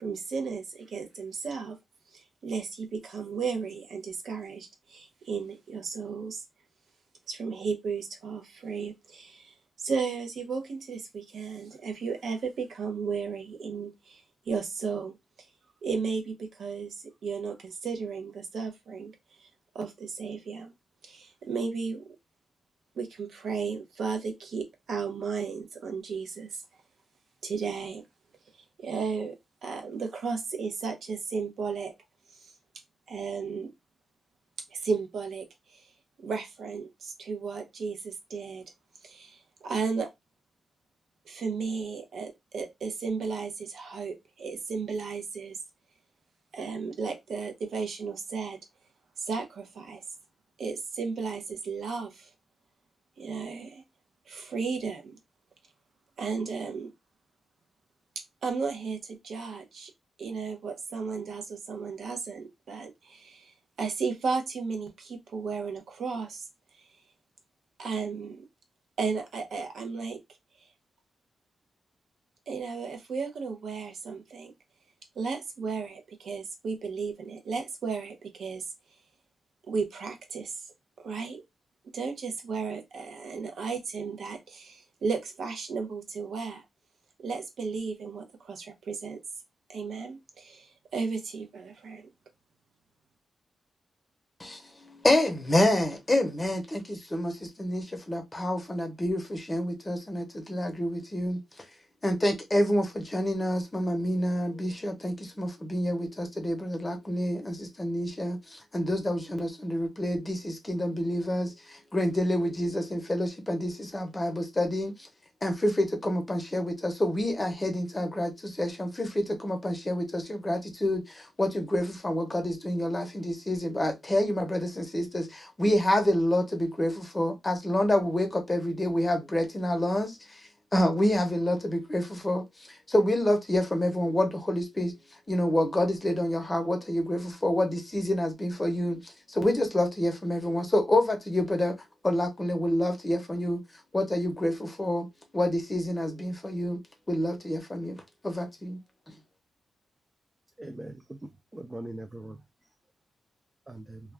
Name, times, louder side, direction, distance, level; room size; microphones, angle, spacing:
voice 1, 0.0-1.8 2.1-6.4 7.3-15.1 15.8-19.1 19.4-19.5 19.7-20.7 21.0-22.0 22.9-26.6 27.4-28.0 28.8-31.9 32.4-32.5 33.1-33.7 34.7-35.9 36.2-38.7 39.0-40.1 41.3-45.6 46.5-48.6 49.2-50.0 50.6-52.3 53.2-53.8 54.3-55.2 56.2-56.9 58.4-59.9 60.2-66.4 66.7-66.8 67.8-68.5 69.0-70.2 72.5-74.5 75.2-78.7 79.7-80.5 81.0-81.4 81.8-86.6 87.2-89.2 89.7-92.1, right 5 dB, 70° right, 0.7 m, -34 dB
voice 2, 94.8-101.4 102.0-111.5 111.9-114.9 115.4-130.1 130.7-132.4 132.9-134.9 135.3-139.0 139.3-141.7 142.0-143.6 143.9-145.1 145.3-146.8 147.1-148.0 148.2-148.8, left 1 dB, 20° left, 0.8 m, -28 dB
voice 3, 150.6-152.4 153.7-154.0, right 1 dB, 20° right, 0.3 m, -41 dB
2.3 x 2.3 x 3.2 m
cardioid pair, 110°, 0 cm